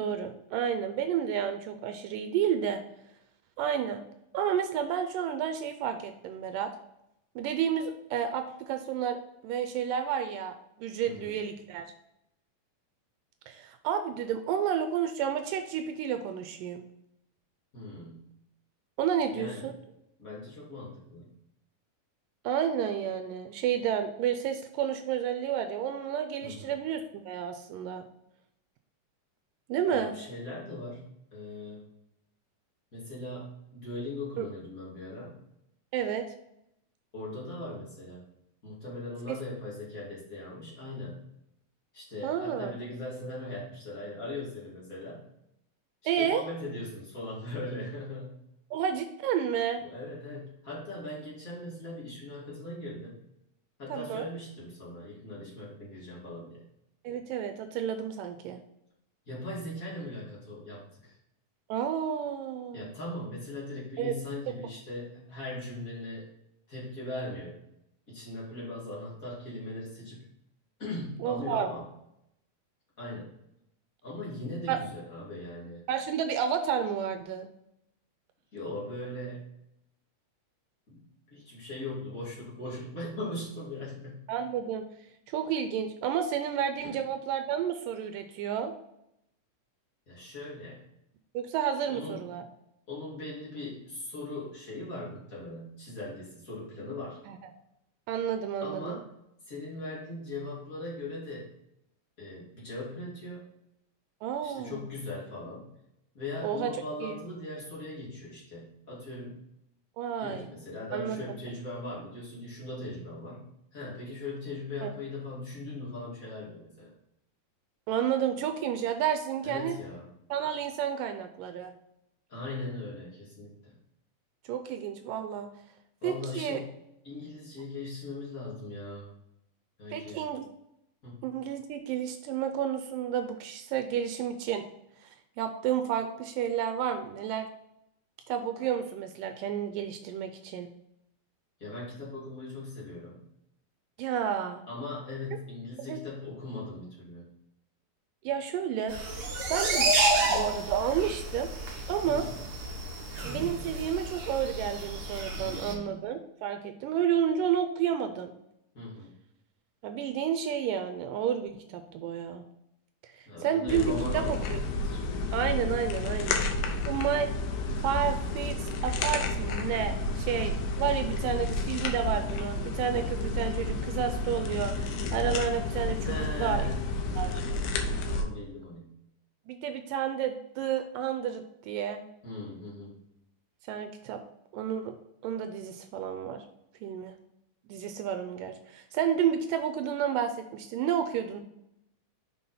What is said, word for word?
Doğru. Aynen. Benim de yani çok aşırı iyi değil de. Aynen. Ama mesela ben sonradan şeyi fark ettim Berat. Dediğimiz e, aplikasyonlar ve şeyler var ya, ücretli üyelikler. Abi dedim onlarla konuşacağım ama ChatGPT ile konuşayım. Hmm. Ona ne diyorsun? Yani bence çok mantıklı. Aynen yani. Şeyden böyle sesli konuşma özelliği var ya, onunla Hı hı. geliştirebiliyorsun ya aslında. Değil Ya mi? şeyler de var. Ee, mesela Duolingo Hı. kullanıyordum ben bir ara. Evet. Orada da var mesela. Muhtemelen onlar da Ses. yapay zeka desteği almış. Aynen. İşte hatta bir Ha. de güzel senaryo yapmışlar. Aynen. Arıyor seni mesela. İşte E, muhabbet ediyorsunuz falan böyle. oha cidden mi? Evet, evet. Hatta ben geçen mesela bir iş mülakatına girdim. Hatta Tamam. söylemiştim sana yakında iş mülakatına gireceğim falan diye. Evet evet, hatırladım sanki. Yapay zeka ile mülakatı yaptık. Aa. Ya tamam, mesela direkt bir Evet. insan gibi işte her cümlene tepki vermiyor. İçinden böyle bazı anahtar kelimeleri seçip alıyor Oha. ama aynen. Ama yine de Ka- güzel abi yani. Karşında bir avatar mı vardı? Yo, böyle hiçbir şey yoktu. Boşluk boşluk ben konuştum yani. Anladım. Çok ilginç. Ama senin verdiğin cevaplardan mı soru üretiyor? Ya şöyle, Yoksa hazır mı onun sorular? onun belli bir soru şeyi var muhtemelen. Çizelgesi, soru planı var. Anladım anladım. Ama senin verdiğin cevaplara göre de e, bir cevap üretiyor. İşte çok Aa. güzel falan. Veya Oha, ona çok iyi. bağlantılı diğer soruya geçiyor işte. Atıyorum, diyor ki Vay. mesela adam şöyle bir Anladım. tecrüben var mı? Diyorsun ki şunda tecrüben var. He, peki şöyle bir tecrübe yapmayı da falan düşündün mü falan, bir şeyler diyor mesela. Anladım. Çok iyiymiş ya. Dersin ki Evet hani ya. sanal insan kaynakları. Aynen öyle, kesinlikle. Çok ilginç valla. Vallahi Peki, şu İngilizceyi geliştirmemiz lazım ya. peki Bence. İng- Hı. İngilizce geliştirme konusunda bu kişisel gelişim için yaptığın farklı şeyler var mı? Neler? Kitap okuyor musun mesela kendini geliştirmek için? Ya ben kitap okumayı çok seviyorum. Ya. Ama evet, İngilizce kitap okumadım bir türlü. Ya şöyle, ben de bu arada almıştım Hı hı. ama benim seviyeme çok ağır geldiğini sonradan anladım, fark ettim. Öyle olunca onu okuyamadım. Hı hı. Ya bildiğin şey yani ağır bir kitaptı bayağı. Ha, o Sen da düz bir roman kitap okuyorsun. olabilir. Aynen aynen aynen. Bu My Five Feet Apart ne? Şey var ya, bir tane filmi de var bunun. Bir tane kız, bir tane çocuk, kız hasta oluyor. Aralarında bir tane çocuk var. He, tamam, bildim onu. Bir de bir tane de The Hundred diye Hı hı hı. bir tane kitap. Onun, onun da dizisi falan var. Filmi. Dizisi var onun gerçi. Sen dün bir kitap okuduğundan bahsetmiştin. Ne okuyordun?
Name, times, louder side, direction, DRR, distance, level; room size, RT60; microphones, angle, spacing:
voice 1, 0.0-2.8 3.6-4.0 4.3-6.7 7.4-10.5 10.8-11.9 13.5-16.9 19.0-19.7 22.4-28.1 29.7-30.2 34.4-34.5 35.9-36.2 39.3-39.4 42.2-42.7 46.1-46.4 48.7-49.8 53.9-54.3 57.0-58.6 61.7-62.9 64.0-64.1 71.2-71.7 74.7-74.8 75.9-77.5 84.3-84.9 85.3-88.7 91.3-92.4 97.3-97.4 98.1-99.0 104.2-104.9 106.4-106.7 107.0-107.2 110.0-110.5 110.9-111.2 114.8-114.9 117.9-119.8 120.3-121.7 124.5-125.5 126.0-126.6 129.9-130.5 131.2-134.6 135.0-135.1 135.4-137.5 138.3-140.7 144.0-144.7 145.9-146.0 148.3-148.9 149.5-149.9 150.3-151.5 151.9-152.2 153.2-158.3 159.8-162.4 163.0-164.6 165.3-166.5 166.9-167.3 167.8-176.6 177.2-177.3 179.5-182.0 183.7-184.2 184.5-185.0 185.2-186.4 186.8-187.2 187.7-191.4, right 9 dB, 85° right, 7 dB, 2.2 m, -31 dB
voice 2, 17.7-18.2 19.3-19.7 20.2-21.3 26.4-26.7 29.9-31.9 32.9-35.4 37.1-38.3 38.6-41.2 41.9-45.3 46.1-48.4 49.8-53.2 53.8-56.6 59.3-61.2 62.7-66.3 66.7-67.6 68.1-70.3 70.8-71.9 73.0-73.3 74.0-75.9 78.5-79.4 80.9-84.2 86.8-87.0 90.1-90.8 91.9-92.3 92.9-97.2 98.6-99.1 99.5-101.5 102.2-103.5 104.4-105.7 106.1-109.4 110.2-116.9 119.4-120.1 122.3-123.8 126.0-126.7 127.0-129.1 129.8-130.3 131.0-131.2 141.6-143.3 144.7-147.3 152.0-152.4 155.4-156.1 158.7-159.1 163.3-165.2 166.2-166.4 166.9-167.1 176.0-176.8 178.0-178.9 182.2-183.0, left 2 dB, 25° left, -6 dB, 2.5 m, -39 dB
sound 1, 148.9-155.7, right 2 dB, 55° right, 1.7 m, -30 dB
snail munching, 163.7-178.2, left 2 dB, 85° left, 2.6 m, -31 dB
6.0 x 5.5 x 4.2 m, 0.79 s
omnidirectional pair, 3.9 m